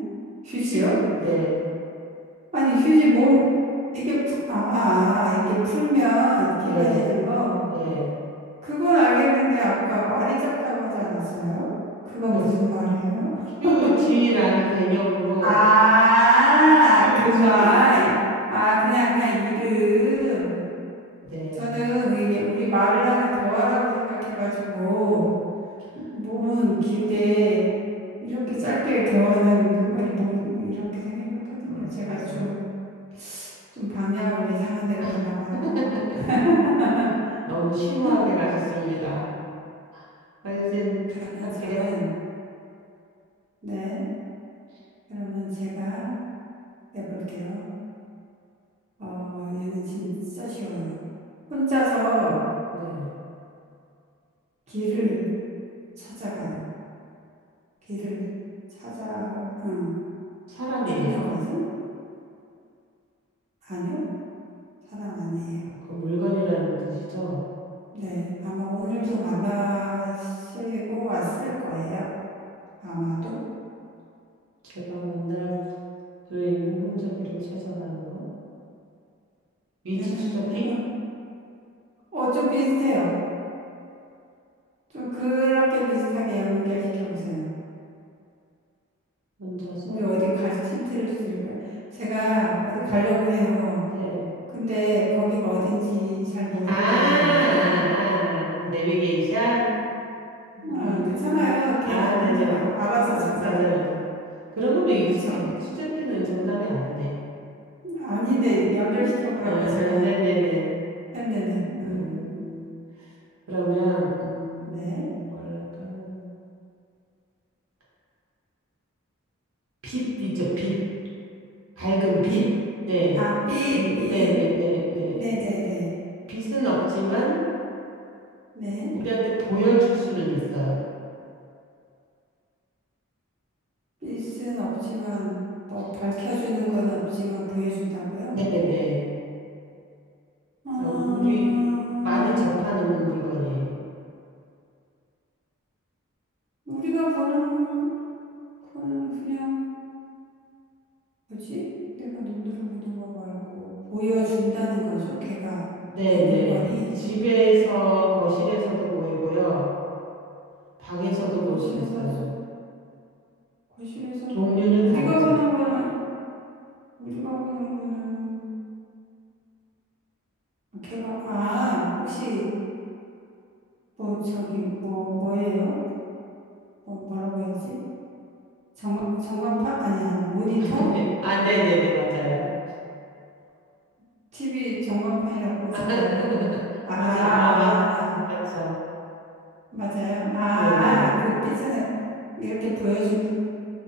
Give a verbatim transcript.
휴지요? 네. 아니, 휴지 뭐, 이게, 푸- 아, 아, 아, 이게 풀면 네. 길어지는 거? 네. 그건 알겠는데, 아까 말이 작다고 하지 않았어요? 그건 무슨 말이에요? 휴지라는 개념으로 아, 그 휴지, 말. 아, 그냥, 그냥 이름. 네. 저는 이게 우리 말을 하는 대화라고 생각해가지고, 몸은 긴데, 이렇게 짧게 대화하는 그 말이 뭐, 이렇게 생각했거든요. 제가 좀, 음, 좀 방향을 이상한 데로 가나봐요. 너무 심오하게 가셨습니다. 하여튼, 그러면 할게요. 저는, 네, 그러면 제가 내볼게요. 어, 얘는 진짜 쉬워요. 혼자서 네. 길을 찾아가요. 길을 찾아, 응, 찾는 사람이에요? 것은? 아니요, 사람 아니에요. 그 물건이라는 뜻이죠? 네, 아마 오늘도 만나시고 왔을 거예요. 아마도. 제가 만날 수 있는 혼자 길을 찾아가는 거? 위치 얘는 추적기? 물건, 어, 좀 비슷해요. 좀 그렇게 비슷하게 연결시켜 보세요. 우리 혼자서? 어디 가, 힌트를 드릴까요? 제가 어디 가려고 해요. 네. 근데 거기가 어딘지 잘 아, 모르겠는데, 아, 아. 내비게이션? 아, 음, 괜찮아요. 아, 계속 네네. 아, 알아서 아, 맞아, 찾아요. 맞아. 그러면 이 그쵸? 수수께끼는 정답이 아닌데. 아닌데 연결시켜 보라고 아, 제가 네네네. 했는데, 응. 음, 그러면, 네. 음, 뭐랄까요. 빛 있죠, 빛. 밝은 빛. 빛. 네. 아, 빛, 빛, 빛. 네, 네, 네. 네네네. 빛은 없지만, 네. 우리한테 보여줄 수는 있어요. 빛은 없지만, 뭐, 밝혀주는 건 없지만 보여준다고요? 네네. 어, 우리 많이 어, 접하는 물건이에요. 우리가 보는 거는 그냥, 뭐지? 내가 눈으로 보는 거 말고, 보여준다는 거죠, 걔가. 그 네네. 물건이. 집에서, 거실에서도 보이고요. 방에서도 볼 수 거실에서, 있어요. 거실에서, 종류는 우리가 다르죠. 보는 거는, 우리가 보는 거는, 걔가, 아, 혹시, 뭐, 저기, 뭐, 뭐예요? 뭐, 뭐라고 해야지? 정, 전광판? 아니, 아니, 모니터? 아, 네네네, 맞아요. 티비 전광판이라고 하잖아요. 아, 맞아, 아, 맞, 아, 아, 맞죠. 맞아요. 아, 네네. 아, 그 삐져는 이렇게 보여준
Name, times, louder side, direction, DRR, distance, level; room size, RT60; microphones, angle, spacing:
voice 1, 0.4-1.0 2.5-3.4 3.9-7.7 8.6-11.7 12.0-13.3 13.6-14.1 15.4-18.1 18.5-20.6 21.6-25.4 25.9-27.8 28.2-32.6 33.2-35.9 36.3-37.4 38.0-38.2 41.1-42.1 43.6-44.0 45.1-46.1 46.9-47.7 49.0-50.1 50.4-51.0 51.5-52.5 54.7-55.3 56.0-56.7 57.9-58.2 58.8-60.0 61.0-61.6 63.6-64.0 64.9-65.6 67.9-70.3 70.5-72.1 72.8-73.4 79.9-80.8 82.1-83.2 84.9-87.5 89.8-91.5 91.9-93.9 94.5-97.9 100.6-103.7 105.2-105.5 107.8-110.1 111.1-112.2 114.6-115.0 122.3-122.4 123.2-124.3 125.1-125.9 128.6-128.9 134.0-135.4 135.7-138.4 140.6-142.7 146.7-147.9 148.7-149.6 151.3-151.7 152.0-155.6 156.1-156.9 161.5-162.3 163.8-164.3 164.8-166.0 167.0-168.5 170.8-172.5 174.0-175.7 176.9-177.8 178.8-180.9 184.3-186.5 186.9-188.2 189.7-191.8 192.4-193.3, equal, 30° right, -10 dB, 0.5 m, -24 dB
voice 2, 1.1-1.7 6.6-7.2 7.7-8.1 12.3-12.5 13.6-15.6 17.0-17.8 21.3-21.8 31.6-32.5 35.0-35.2 35.5-36.2 37.5-39.3 39.9-40.0 40.4-41.0 41.4-41.9 52.7-53.1 60.5-61.4 65.7-67.5 74.7-75.6 76.3-78.2 79.8-80.7 89.4-90.0 92.8-93.0 93.9-94.3 96.7-99.8 100.6-101.6 101.8-102.6 103.1-104.0 104.6-107.3 109.4-110.8 111.8-112.7 113.5-116.2 119.8-120.8 121.8-122.4 122.9-123.2 123.7-125.5 126.3-127.4 129.0-130.8 138.3-139.2 140.8-141.7 142.0-143.7 155.9-159.8 160.8-162.3 164.3-165.1 180.6-182.5 185.7-186.6 187.0-188.8 190.5-191.2, right 1 dB, 75° right, -7 dB, 0.6 m, -25 dB
2.6 x 2.1 x 2.5 m, 2.4 s
head